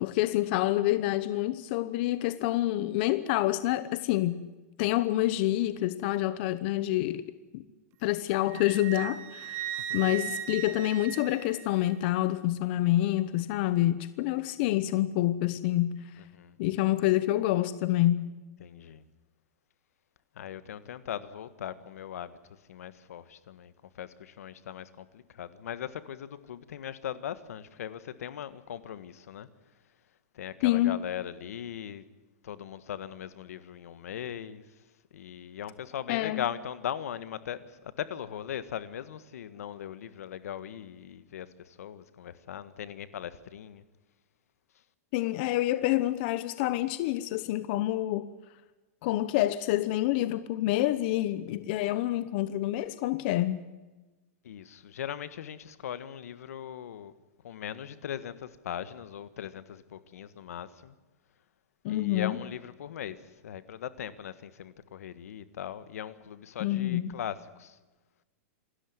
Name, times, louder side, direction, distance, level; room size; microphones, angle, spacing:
voice 1, 0.0-4.4 4.8-7.6 8.0-16.0 16.6-18.3 30.6-31.0 36.1-36.4 45.1-48.3 49.0-53.6 61.8-62.4 66.6-67.1, left 15 dB, 45° left, 1.0 m, -27 dB
Wind instrument woodwind instrument, 8.5-12.0, right 12 dB, 30° right, 1.7 m, -37 dB
voice 2, 18.6-19.0 20.3-22.4 22.7-29.5 30.3-32.0 32.4-34.6 35.1-43.8 54.4-57.1 57.4-60.9 61.9-63.2 63.4-67.8, left 10 dB, 80° left, 1.6 m, -39 dB
27.0 x 13.5 x 9.6 m
supercardioid pair, 155°, 8 cm